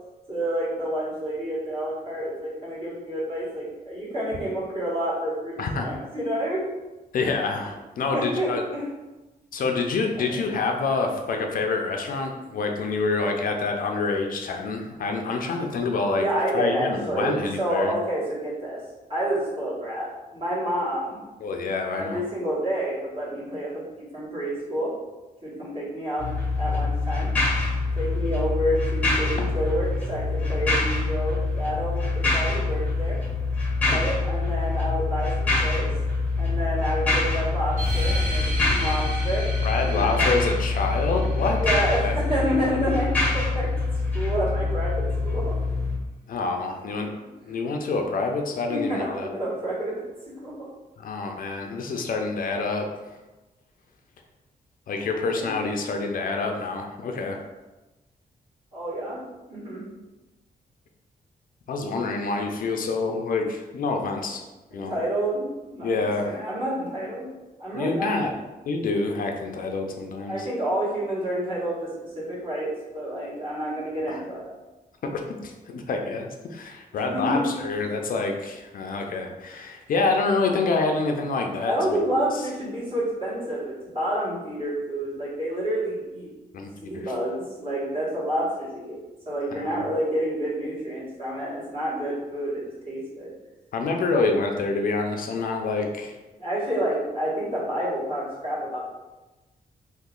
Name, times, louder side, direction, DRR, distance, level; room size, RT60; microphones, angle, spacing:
voice 1, 0.3-6.7 8.1-8.9 10.2-10.5 16.2-18.8 19.1-21.2 21.9-24.9 25.4-26.3 26.6-27.3 27.9-33.2 33.8-35.9 36.4-40.3 41.6-43.7 44.1-45.6 47.2-47.5 48.7-49.9 50.3-50.7 55.2-55.5 58.7-59.8 64.7-67.3 67.6-68.3 70.3-74.5 77.1-77.4 81.6-86.3 86.8-89.0 89.2-93.3 96.4-98.8, right 1 dB, 35° right, -9 dB, 1.5 m, -29 dB
voice 2, 7.1-8.6 9.5-16.3 16.5-17.9 21.4-22.2 39.6-42.1 46.3-47.1 47.4-49.3 51.0-52.9 54.9-57.4 61.7-64.4 64.7-65.0 65.8-66.3 67.7-68.3 68.7-70.5 74.1-74.2 75.0-82.0 86.5-87.1 89.6-89.8 93.7-96.2, left 3 dB, 65° left, 3 dB, 0.4 m, -27 dB
sound 1, 26.2-46.0, left 3 dB, 10° left, 0.7 m, -25 dB
sound 2, 37.7-42.8, equal, 55° right, 1.1 m, -34 dB
2.9 x 2.4 x 3.7 m, 1.1 s
wide cardioid pair, 145°, 16 cm